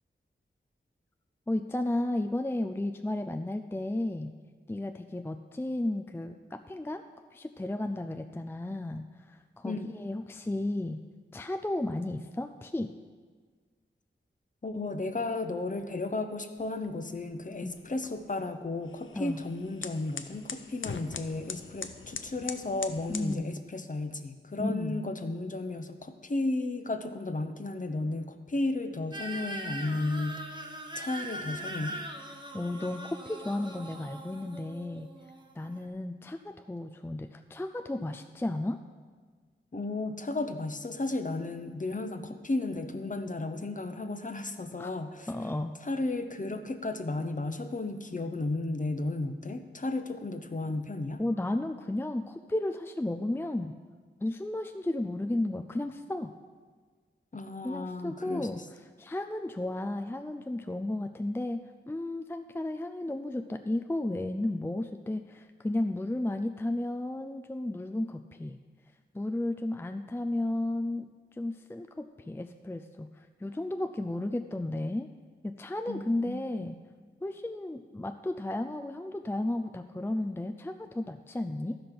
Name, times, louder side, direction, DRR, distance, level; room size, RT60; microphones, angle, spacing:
voice 1, 1.5-4.3 4.7-7.0 7.3-11.0 11.3-12.9 17.6-17.8 19.2-19.4 23.1-23.5 24.6-25.0 32.5-35.1 35.6-38.8 44.8-44.9 45.3-45.7 51.2-53.8 54.2-56.3 57.6-58.6 59.0-68.6 69.1-71.1 71.4-75.1 75.4-76.8 77.2-81.7, left 1 dB, 10° left, 6 dB, 0.4 m, -33 dB
voice 2, 14.6-32.0 39.7-45.3 45.8-51.2 57.3-58.6 75.9-76.7, left 2 dB, 40° left, 7 dB, 0.8 m, -34 dB
sound 1, 16.6-23.3, left 5 dB, 75° left, 0.6 m, -43 dB
sound 2, 29.1-35.8, right 1 dB, 20° right, 1.2 m, -41 dB
13.0 x 5.2 x 5.9 m, 1.5 s
wide cardioid pair, 70°, 20 cm